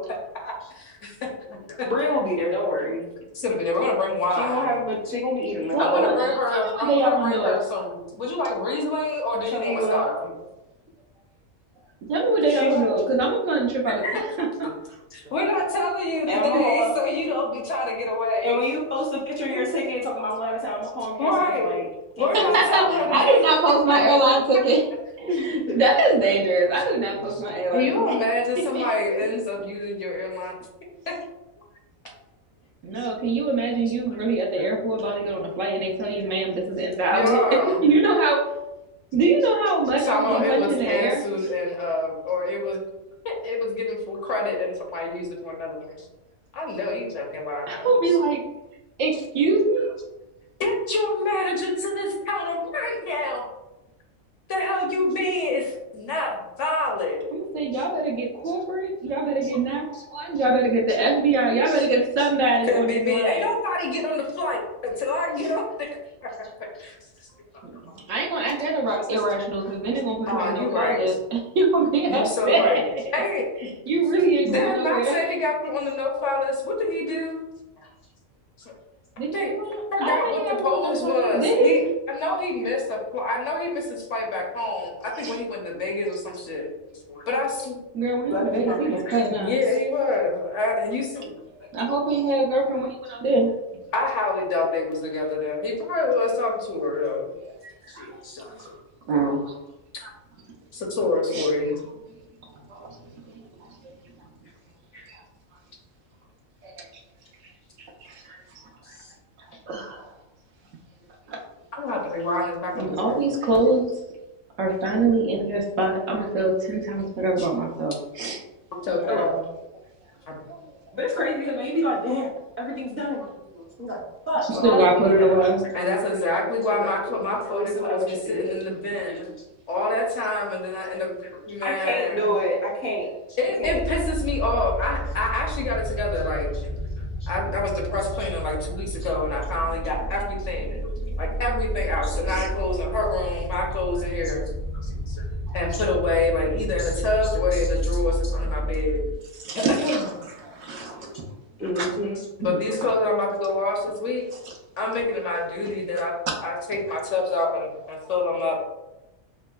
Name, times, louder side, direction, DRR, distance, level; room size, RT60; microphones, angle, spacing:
voice 1, 0.0-1.9 3.3-4.7 5.8-10.3 14.0-14.2 15.1-18.6 19.5-19.6 21.2-21.8 22.2-23.3 23.9-24.0 27.1-30.6 31.1-31.2 37.1-37.8 40.0-42.8 43.2-46.0 46.5-47.9 50.6-53.4 54.5-57.2 61.9-62.0 62.7-66.0 66.8-67.0 70.3-71.1 72.1-72.8 73.1-73.7 74.4-77.4 79.3-79.5 79.9-87.8 88.7-91.3 93.9-97.3 97.9-98.7 99.9-100.0 100.7-101.8 104.9-105.1 111.7-113.2 117.4-117.5 118.8-119.3 120.3-120.4 124.5-124.8 125.4-125.5 125.7-129.3 129.7-132.4 133.4-136.7 137.3-144.5 144.8-145.2 145.5-149.0 149.5-150.1 151.1-151.2 152.4-154.3 154.8-156.1 156.4-158.6, left 2 dB, 65° left, 0 dB, 1.0 m, -26 dB
voice 2, 1.8-3.1 4.4-6.3 9.4-10.3 12.5-12.9 15.2-15.4 16.3-16.9 18.4-21.9 22.2-22.5 22.8-23.1 25.3-25.8 28.8-28.9 40.3-40.7 88.3-89.0 91.3-91.4 108.8-109.1 119.0-119.4 120.9-122.3 122.6-123.3 123.5-124.0 124.3-125.4 126.7-128.6 129.1-129.2 131.6-133.1 133.6-133.8 142.0-142.1 146.8-146.9 147.2-147.6 148.2-148.3 151.6-152.2, left 1 dB, 15° right, -4 dB, 0.4 m, -27 dB
voice 3, 5.7-7.6 12.1-14.5 22.3-24.9 25.2-28.2 28.7-28.8 32.8-37.4 37.8-38.5 39.1-41.5 47.7-48.4 49.0-50.0 57.3-63.4 65.4-65.5 67.6-72.9 73.9-75.2 79.2-81.8 85.1-85.4 87.9-89.5 91.7-93.5 97.4-97.5 97.8-98.2 99.1-99.5 100.0-100.1 101.3-101.5 102.7-103.0 103.2-103.4 103.8-103.9 105.1-105.2 106.6-106.9 107.8-108.4 109.7-110.1 111.3-111.4 112.8-113.9 114.6-118.4 120.5-120.6 124.5-125.8 141.1-141.4 142.3-142.5 145.5-145.6 149.4-150.1 150.4-151.1 151.8-151.9 152.4-152.9, right 2 dB, 70° right, -1 dB, 1.1 m, -23 dB
sound 1, 133.6-149.2, equal, 30° right, 0.8 m, -30 dB
6.2 x 2.1 x 2.2 m, 0.96 s
omnidirectional pair, 1.4 m